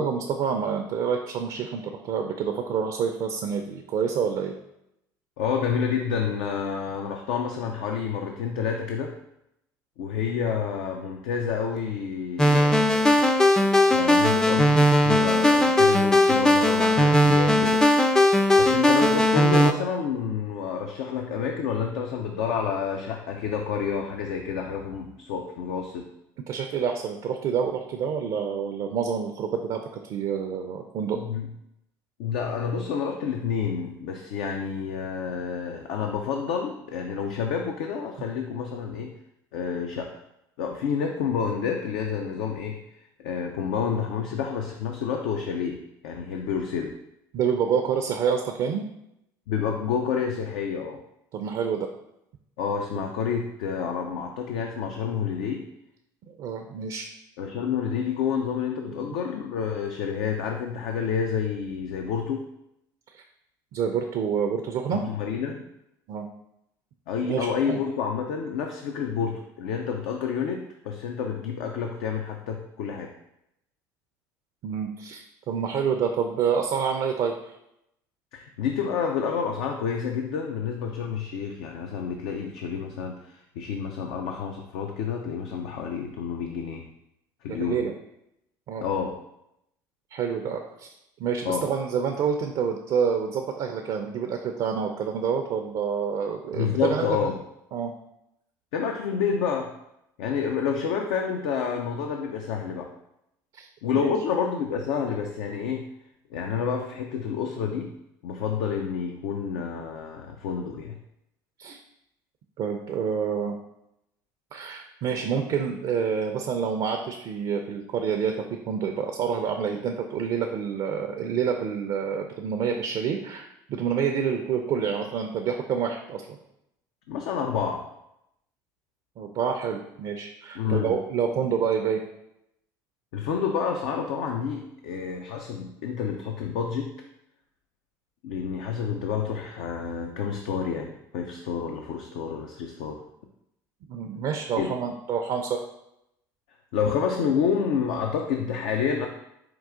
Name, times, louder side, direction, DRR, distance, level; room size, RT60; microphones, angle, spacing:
voice 1, 0.0-4.5 26.5-31.2 47.3-48.8 51.3-51.9 56.2-57.1 63.1-63.2 63.7-65.0 66.1-66.2 67.2-67.8 74.6-77.3 87.5-87.9 88.7-88.8 90.1-90.9 91.2-97.0 97.7-97.9 103.5-103.7 103.9-104.0 111.6-111.8 112.6-113.5 114.5-118.4 118.7-126.4 129.2-132.0 143.9-145.6, right 7 dB, 50° right, 4 dB, 0.4 m, -28 dB
voice 2, 5.4-9.2 10.0-13.2 13.9-17.8 18.6-26.1 31.1-31.5 32.2-39.1 39.5-40.1 40.6-42.8 43.2-47.0 49.5-51.0 52.6-55.7 57.4-62.5 64.9-65.6 67.1-73.1 78.3-86.9 87.4-87.9 88.8-89.2 91.4-91.7 96.5-97.4 98.7-99.7 100.2-102.9 103.8-105.9 106.3-107.9 108.2-111.0 127.1-127.9 130.5-131.0 133.1-137.0 138.2-143.0 144.6-144.7 146.7-149.1, left 7 dB, 70° left, 3 dB, 0.4 m, -29 dB
sound 1, 12.4-19.7, left 1 dB, 5° left, 0.4 m, -19 dB
4.5 x 2.3 x 3.6 m, 0.82 s
hypercardioid pair, 70°, 11 cm